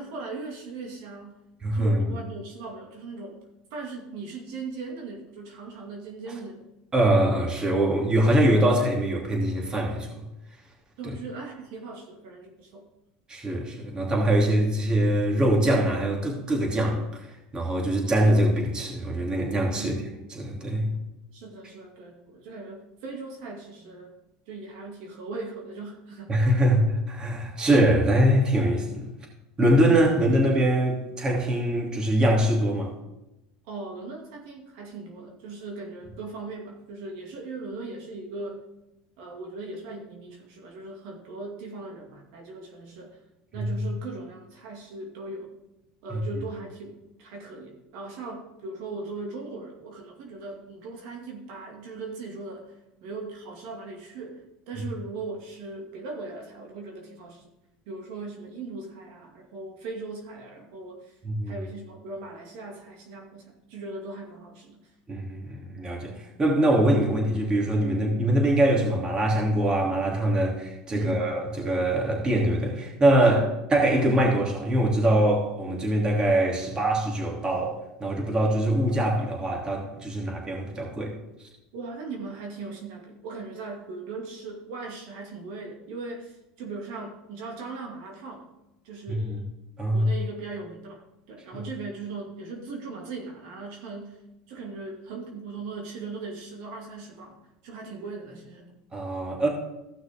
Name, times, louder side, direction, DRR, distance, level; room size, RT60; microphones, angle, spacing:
voice 1, 0.0-1.4 1.7-3.4 3.7-6.7 11.0-12.8 19.7-20.1 21.3-24.1 24.5-26.5 33.6-38.6 39.2-43.2 43.5-45.5 46.0-57.5 57.9-61.2 61.5-64.8 67.9-68.0 70.9-71.3 73.3-73.5 81.7-88.5 88.8-89.4 89.9-91.0 91.3-94.2 94.5-98.7, right 3 dB, 70° right, 0 dB, 2.3 m, -39 dB
voice 2, 1.6-2.1 6.9-10.1 11.0-11.1 13.3-17.2 17.5-19.9 20.4-20.9 26.3-29.1 29.6-32.9 43.5-43.7 46.1-46.2 61.2-61.5 65.1-66.1 66.4-73.5 73.7-81.2 89.1-89.4 89.8-90.1 91.5-91.6 98.9-99.5, right 1 dB, 20° right, -1 dB, 2.8 m, -23 dB
15.5 x 6.1 x 3.7 m, 0.94 s
supercardioid pair, 115°, 4 cm